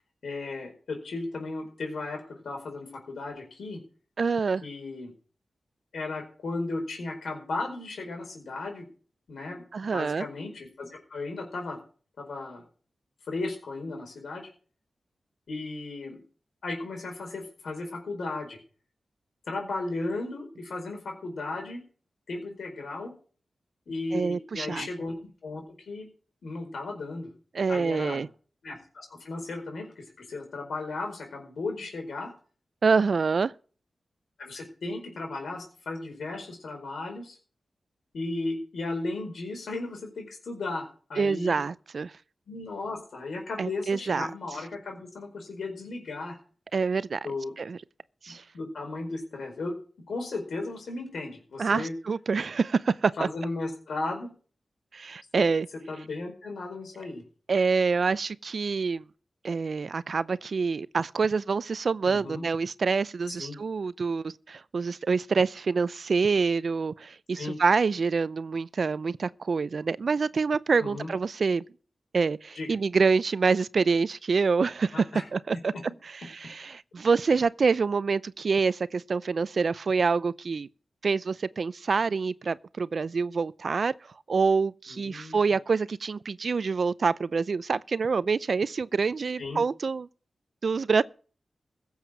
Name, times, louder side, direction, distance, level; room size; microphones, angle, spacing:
voice 1, 0.2-3.8 4.6-5.1 5.9-8.9 9.3-11.8 12.2-12.6 13.3-14.5 15.5-16.2 16.6-18.6 19.5-21.8 22.3-23.1 23.9-26.1 26.4-27.3 27.7-28.3 28.6-32.3 34.4-37.4 38.1-41.6 42.5-46.4 47.2-47.5 48.3-49.7 50.1-51.9 53.2-54.3 55.3-55.4 55.9-57.2 62.0-62.4 63.3-63.6 67.4-67.6 70.8-71.1 72.5-72.8 74.9-75.2 75.7-75.8 84.9-85.3 89.4-89.6, left 2 dB, 80° left, 4.6 m, -35 dB
voice 2, 4.2-4.6 9.7-10.2 24.1-24.9 27.5-28.3 32.8-33.5 41.2-42.1 43.6-44.3 46.7-47.2 47.6-47.8 48.2-48.4 51.6-53.3 54.9-55.7 57.5-59.0 59.4-71.6 72.1-75.7 76.0-80.7 81.0-83.9 84.3-90.1 90.6-91.0, right 4 dB, 65° right, 0.5 m, -26 dB
16.0 x 7.2 x 6.2 m
cardioid pair, 45°, 0 cm